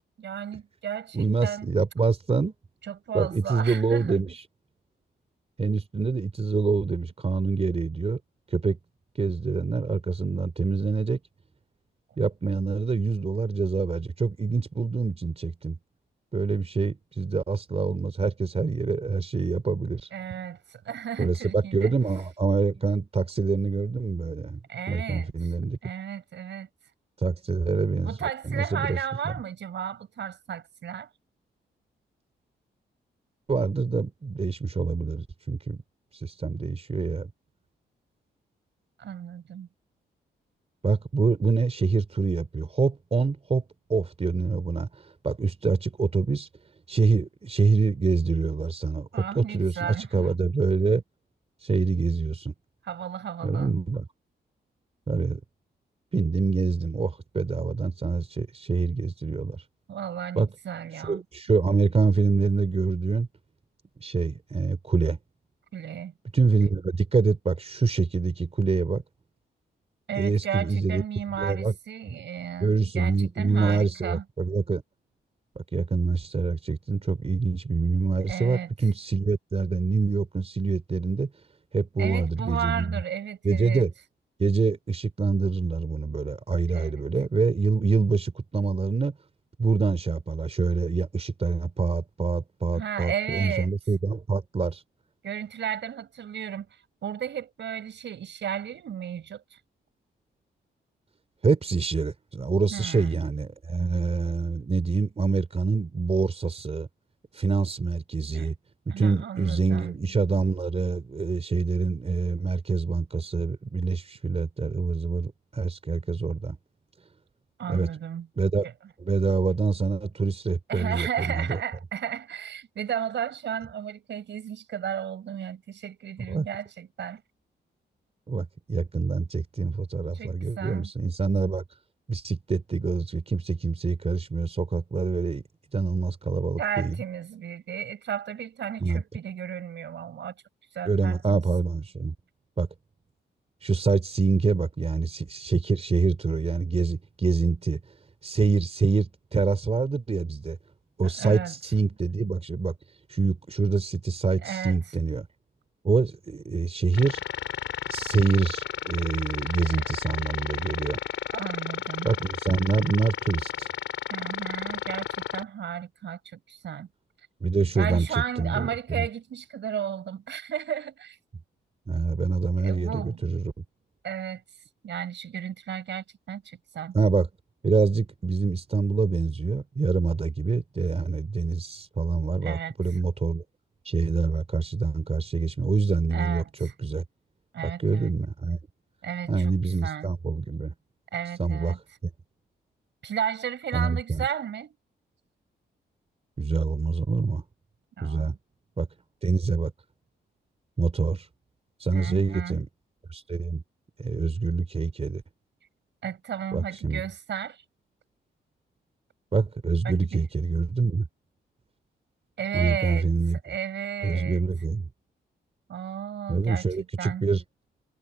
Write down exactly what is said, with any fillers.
Yani Bilmez, gerçekten çok yapmazsan çok bak it is fazla. the law demiş. En üstünde de it is the law demiş. Kanun gereği diyor. Köpek gezdirenler arkasından temizlenecek. Yapmayanlara da yüz dolar ceza verecek. Çok ilginç bulduğum için çektim. Böyle bir şey bizde asla olmaz. Herkes her yere her şeyi yapabilir. Evet. Burası bak Türkiye'de. gördün mü? Amerikan taksilerini gördün mü böyle? Amerikan Evet. filmlerindeki Evet, evet. taksilere Bu benziyor. taksiler Nasıl hala var mı acaba? Bu tarz taksiler? vardır da değişmiş olabilir. Çünkü sistem değişiyor ya. Anladım. Bak bu, bu ne? Şehir turu yapıyor. Hop on, hop off diyor buna. Bak üstü açık otobüs. Şehir, şehri gezdiriyorlar sana. Ot- Ah ne Oturuyorsun güzel. açık havada böyle şehri geziyorsun. Havalı Gördün havalı. mü? Bak. Böyle bindim gezdim. Oh bedavadan sana şe- şehir gezdiriyorlar. Vallahi ne Bak güzel ya. şu, şu Amerikan filmlerinde gördüğün şey e, kule. Kule. Bütün filmlere dikkat et bak şu şekildeki kuleye bak. Evet Eski gerçekten izlediğin filmlere bak. mimarisi e, Görürsün mi- gerçekten mimarisi bak. harika. Bak yakın, bak yakınlaştırarak çektim. Çok ilginç bir mimarisi var. Bütün Evet. silüetlerde New York'un silüetlerinde hep bu Evet vardır bu gece vardır. gündüz. Evet Gece de evet. gece ışıklandırırlar bunu böyle ayrı ayrı Evet. böyle ve yıl yılbaşı kutlamalarını buradan şey yaparlar. Şöyle ya, ışıklarına pat pat pat Ha pat en sonunda evet. şuradan patlar. Görüntülerden hatırlıyorum. Burada hep böyle şey iş yerleri mi mevcut? Hepsi iş yeri. Orası şey Hmm. yani eee, ne diyeyim Amerika'nın borsası, finans merkezi, Ha, bütün zengin anladım. iş adamları, eee, şeylerin eee, Merkez Bankası, Birleşmiş Milletler, ıvır zıvır herkes, herkes orada. Evet. Anladım. Beda bedavadan sana turist rehberliği yapıyorum. Hadi bakalım. Bedavadan şu an Amerika'yı gezmiş kadar oldum yani. Teşekkür ederim Bak, gerçekten. bak yakından çektiğim fotoğraflar Çok görüyor güzel. musun? İnsanlar bak bisikletli gözüküyor. Kimse kimseye karışmıyor. Sokaklar böyle inanılmaz kalabalık değil. Tertemiz bir de. Etrafta bir tane çöp bile görünmüyor vallahi. Çok güzel, Göremem. Aa, tertemiz. pardon şunu. Bak şu sightseeing'e bak yani si- şehir şehir turu yani gezi, gezinti. Seyir seyir teras vardır ya bizde. O Evet. sightseeing dediği bak şu bak şu yuk- şurada city sightseeing Evet. deniyor. O e, şehir seyir e, gezintisi anlamında geliyor. Anladım. Bak insanlar bunlar turist. Hı hı. Gerçekten harika. Çok güzel. Bir de Yani şuradan şu an çektim bu. Amerika'ya gitmiş kadar oldum. Ha, ben adamı her E, yere Bu götürürüm. evet. Yani şu görüntüler gerçekten çok güzel. Ha bak birazcık bizim İstanbul'a benziyor. Yarımada gibi de yani deniz falan var. Bak böyle Evet. motorlu şeyler var. Karşıdan karşıya geçme. O yüzden New York Evet. çok güzel. Bak Evet gördün evet. mü? Aynı, Evet aynı çok bizim güzel. İstanbul gibi. Evet İstanbul bak evet. Plajları falan da harika. güzel mi? Güzel olmaz olur mu? Aa. Güzel. Bak denize bak. Motor. Hı Sana şey hı. getireyim. Göstereyim. Ee, özgürlük heykeli. E, tamam Bak hadi şimdi. göster. Bak Hadi özgürlük bir. heykeli gördün mü? Amerikan Evet. filmi Evet. özgürlük heykeli. Oo, Gördün mü? Şöyle küçük gerçekten. bir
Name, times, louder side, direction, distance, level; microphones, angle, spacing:
voice 1, 0.2-1.7 2.8-4.2 20.1-21.9 24.7-25.3 25.8-26.7 28.0-31.1 39.0-39.7 49.1-50.3 52.8-53.8 59.9-61.2 65.7-66.1 70.1-74.2 78.3-78.7 82.0-83.8 86.7-87.0 92.7-93.7 95.2-96.7 97.0-99.6 102.7-103.2 108.3-108.5 108.9-110.0 117.6-118.3 120.7-127.2 130.1-130.9 136.6-140.3 140.7-141.4 151.0-151.5 154.4-154.8 161.3-162.1 164.1-166.9 167.8-171.2 172.6-173.2 174.0-174.4 174.8-177.0 182.4-182.7 186.1-186.7 187.5-188.1 189.0-189.5 189.8-190.1 191.1-191.8 193.0-194.8 198.0-198.3 201.9-202.6 206.0-207.6 209.8-210.2 212.4-213.1 213.4-214.4 215.7-216.6 217.0-217.2, right 9 dB, 70° right, 7.1 m, -34 dB
voice 2, 1.1-2.5 3.1-4.4 5.6-8.2 8.5-8.8 9.2-11.2 12.2-15.8 16.3-20.1 21.2-24.6 24.9-25.8 27.2-28.2 28.5-29.0 29.2-29.3 33.5-35.8 36.1-37.3 40.8-43.6 43.9-46.5 46.9-51.0 51.6-52.5 53.4-54.0 55.1-55.4 56.1-59.6 60.4-60.5 61.1-63.3 64.0-65.2 66.3-69.0 70.2-71.0 71.4-71.7 72.1-72.2 72.6-74.8 75.6-81.3 81.7-82.9 83.4-83.9 84.4-89.1 89.6-94.8 101.4-106.9 107.3-108.5 108.9-116.6 117.7-117.9 118.4-118.7 119.0-121.6 126.3-126.5 128.3-131.6 132.1-135.4 135.7-137.0 138.8-139.0 140.9-142.1 142.6-142.7 143.6-147.8 148.2-150.6 151.0-152.7 153.1-155.3 155.8-157.2 157.9-161.0 162.0-163.7 167.4-169.1 171.9-173.5 176.9-177.3 177.6-183.4 183.8-187.0 187.6-188.6 189.3-190.7 191.4-191.8 193.7-194.2 196.4-197.4 198.0-198.4 198.8-198.9 199.2-199.7 200.8-201.3 201.8-202.7 203.1-203.6 204.0-205.2 206.5-207.0 209.3-211.1 212.5-213.4 214.0-214.8 216.3-217.4, right 4 dB, 35° right, 4.1 m, -26 dB
sound 1, 156.9-165.4, left 10 dB, 90° left, 5.5 m, -33 dB
cardioid pair, 130°, 19 cm